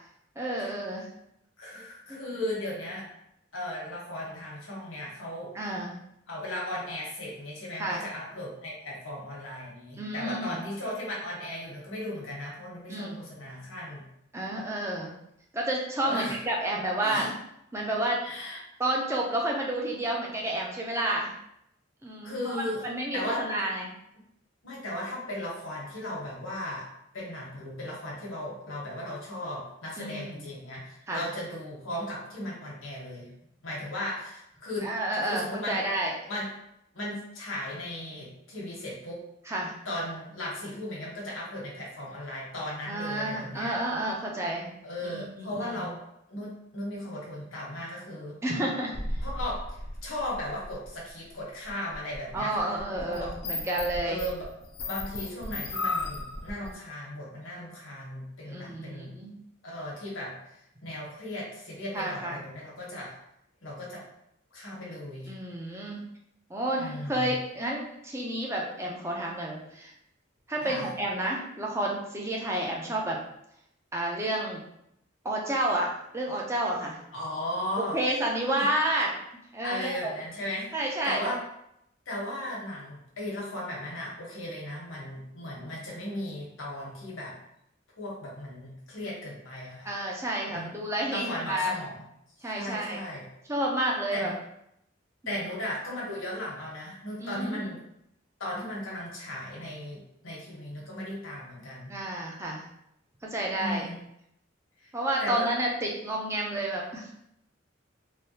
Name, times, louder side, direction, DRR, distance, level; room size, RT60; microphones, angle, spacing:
voice 1, 0.4-1.0 2.1-2.2 5.5-6.0 7.7-8.0 9.9-10.6 12.9-13.2 14.3-15.1 15.5-17.3 17.7-18.2 18.8-21.3 22.0-23.9 30.0-30.4 31.1-31.2 34.8-36.1 39.5-39.7 42.9-44.7 45.0-45.8 48.4-49.2 52.3-54.2 58.5-59.4 61.9-62.4 65.3-66.0 66.5-69.9 70.5-73.2 73.9-74.6 75.2-77.0 77.8-79.2 79.5-80.1 80.7-81.3 89.8-91.8 92.4-93.0 93.5-94.3 95.2-95.4 97.2-97.7 101.9-102.6 103.2-103.9 104.9-107.1, right 1 dB, 15° right, -2 dB, 0.5 m, -30 dB
voice 2, 1.6-3.1 3.5-5.5 6.3-14.1 16.0-16.4 17.0-17.3 18.2-18.6 22.2-22.9 23.1-23.4 24.6-26.9 27.1-33.3 33.6-34.9 35.2-35.8 36.3-36.6 36.9-39.2 39.8-43.8 44.8-46.0 46.3-48.4 49.2-52.8 53.1-53.3 54.0-54.5 54.9-59.1 59.6-63.1 63.6-64.0 64.5-65.3 66.8-67.3 70.6-70.9 77.1-78.0 79.6-80.7 81.0-81.4 82.1-87.3 88.0-89.9 90.5-90.7 91.1-92.0 92.5-93.3 94.1-94.3 95.3-97.8 98.4-101.9 103.6-104.0 104.8-104.9 105.2-105.5, left 1 dB, 90° left, -4 dB, 1.0 m, -36 dB
sound 1, 48.9-51.1 51.7-56.7, left 2 dB, 50° left, 0.5 m, -35 dB
3.3 x 2.2 x 2.7 m, 0.78 s
head